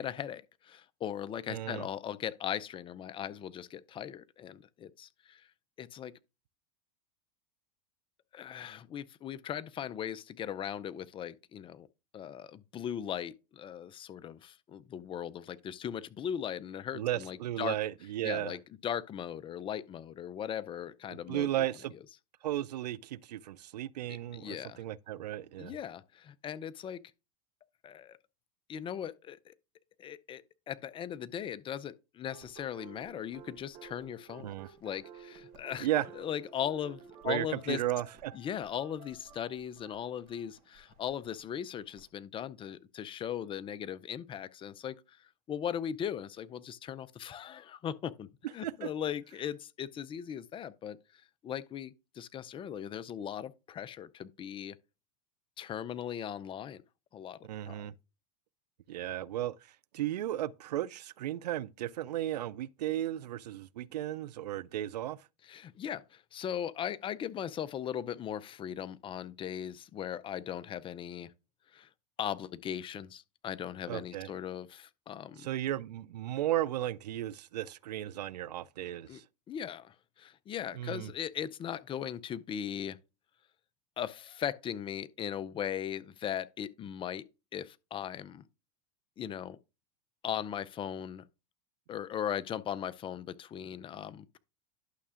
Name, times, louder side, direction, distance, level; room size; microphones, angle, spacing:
voice 1, 0.0-5.5 5.8-6.1 8.3-11.9 12.1-17.7 18.2-21.5 24.3-24.8 25.6-27.0 27.8-28.2 28.7-29.5 30.0-34.5 34.8-35.9 36.1-37.8 38.3-48.3 48.5-54.8 55.6-56.8 57.1-57.4 57.7-57.8 65.4-71.3 71.7-71.9 72.2-75.5 79.1-79.2 79.5-83.0 84.0-87.2 87.5-88.5 89.2-89.6 90.2-91.2 91.9-94.4, left 9 dB, 25° left, 0.5 m, -38 dB
voice 2, 1.5-1.9 16.9-18.6 21.1-21.9 22.4-25.7 34.4-34.7 35.8-36.1 37.2-38.3 48.6-48.9 57.4-57.9 58.9-59.5 59.9-65.2 73.9-74.3 75.4-79.2 80.7-81.1, right 13 dB, 90° right, 0.4 m, -35 dB
sound 1, 32.3-42.1, right 7 dB, 50° right, 4.3 m, -54 dB
11.5 x 6.6 x 2.5 m
hypercardioid pair, 110°, 20 cm